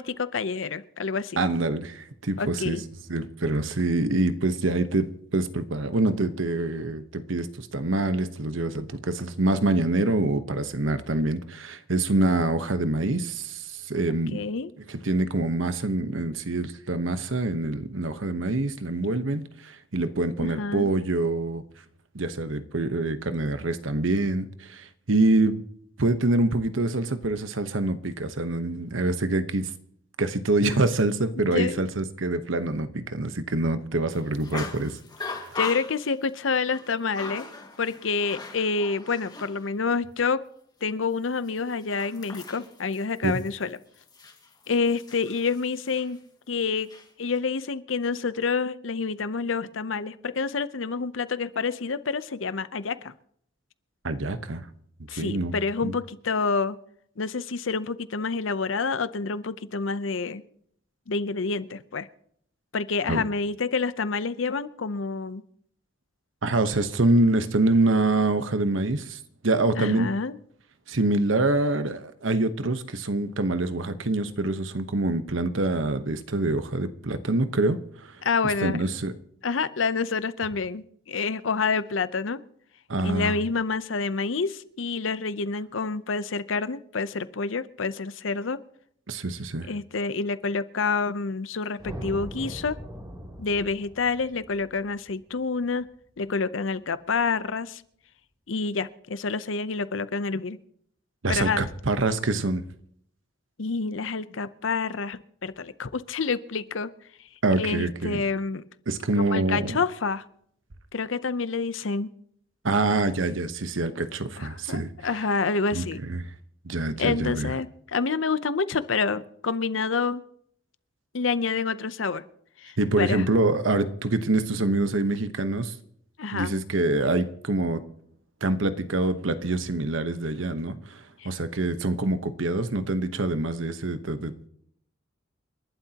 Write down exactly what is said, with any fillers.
tico callejero, algo así. Ándale, tipo Ok. sí, sí, sí, pero sí, y pues ya ahí te puedes preparar, bueno, te, te, te pides tus tamales, te los llevas a tu casa, es más mañanero o para cenar también. Es una hoja de maíz Ok. em, que tiene como masa en, en sí, es la masa en, el- en la hoja de maíz, la envuelven y le pueden poner Ajá. pollo, ya sea de, pollo- de carne de res también, y puede tener un poquito de salsa, pero esa salsa no pica, o sea, no- a veces que aquí casi todo lleva salsa, pero hay Yo, salsas que de plano no pican, así que no te vas a preocupar por eso. yo creo que sí he escuchado de los tamales, porque, eh, bueno, por lo menos yo tengo unos amigos allá en México, amigos de acá de Sí. Venezuela. Este, y ellos me dicen que, ellos le dicen que nosotros les imitamos los tamales, porque nosotros tenemos un plato que es parecido, pero se llama hallaca. Ayaca, ok, Sí, no. pero es un poquito, no sé si será un poquito más elaborada o tendrá un poquito más de, de ingredientes, pues. Porque, ajá, me dijiste que los tamales llevan como, Ajá, o sea, son, están en una hoja de maíz. Ya, o también ajá, similar, hay otros que son tamales oaxaqueños, pero esos son como en planta de esta de hoja de plátano, creo. ah, bueno, Están, no sé. ajá, la de nosotros también, es hoja de plátano, que es la Ah, misma masa de maíz y los rellenan con, puede ser carne, puede ser pollo, puede ser cerdo, sí, sí, sí. este, y le colocan su respectivo guiso de vegetales, le colocan aceituna, le colocan alcaparras y ya, eso lo sellan y lo colocan a hervir. Las Pero ajá, alcaparras que son. y las alcaparras, perdón, ¿cómo te lo explico? Ah, ok, ok. Este, Es como como. alcachofa, creo que también le dicen, Ah, ya, ya, sí, sí, alcachofa, sí. ajá, ajá, algo Ok, así. ya, ya, ya veo. Entonces, a mí no me gusta mucho, pero combinado le añaden otro sabor. Y por Pero, ejemplo, ahora tú que tienes tus amigos ahí mexicanos, dices ajá. que hay como, te han platicado platillos similares de allá, ¿no? O sea que son como copiados, ¿no te han dicho además de ese de, de-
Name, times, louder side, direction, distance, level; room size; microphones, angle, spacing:
voice 1, 0.0-1.4 2.4-2.8 14.3-14.7 20.4-20.9 31.5-31.8 35.5-37.5 37.8-40.4 40.8-43.8 44.7-46.2 46.5-46.9 47.2-53.1 55.1-56.8 57.2-60.4 61.1-62.1 62.7-65.4 69.8-70.4 78.2-78.9 79.4-82.4 83.0-88.6 89.7-92.8 93.4-95.9 96.2-97.8 98.5-100.6 101.3-101.7 103.6-106.9 107.6-108.6 109.3-110.2 110.9-112.1 114.4-116.0 117.0-120.2 121.1-122.2 122.6-123.3 126.2-126.6 131.2-131.3, left 4 dB, 80° left, 0.7 m, -28 dB
voice 2, 1.4-2.8 3.1-14.4 14.9-21.6 22.1-25.6 26.0-29.7 30.2-35.0 43.2-43.3 54.0-54.7 55.1-55.5 55.8-55.9 63.1-63.2 66.4-70.1 70.9-78.1 78.4-79.1 82.9-83.3 89.1-89.7 101.2-102.6 107.4-108.2 108.9-109.8 112.6-115.1 115.7-116.3 116.6-117.5 122.8-125.7 126.3-127.8 128.4-134.5, right 2 dB, 90° right, 1.1 m, -25 dB
sound 1, 34.1-39.6 39.9-40.0 41.5-46.2 46.7-47.1, left 4 dB, 20° left, 1.9 m, -39 dB
sound 2, 91.8-96.2, equal, 20° right, 3.1 m, -40 dB
29.5 x 12.0 x 2.9 m
head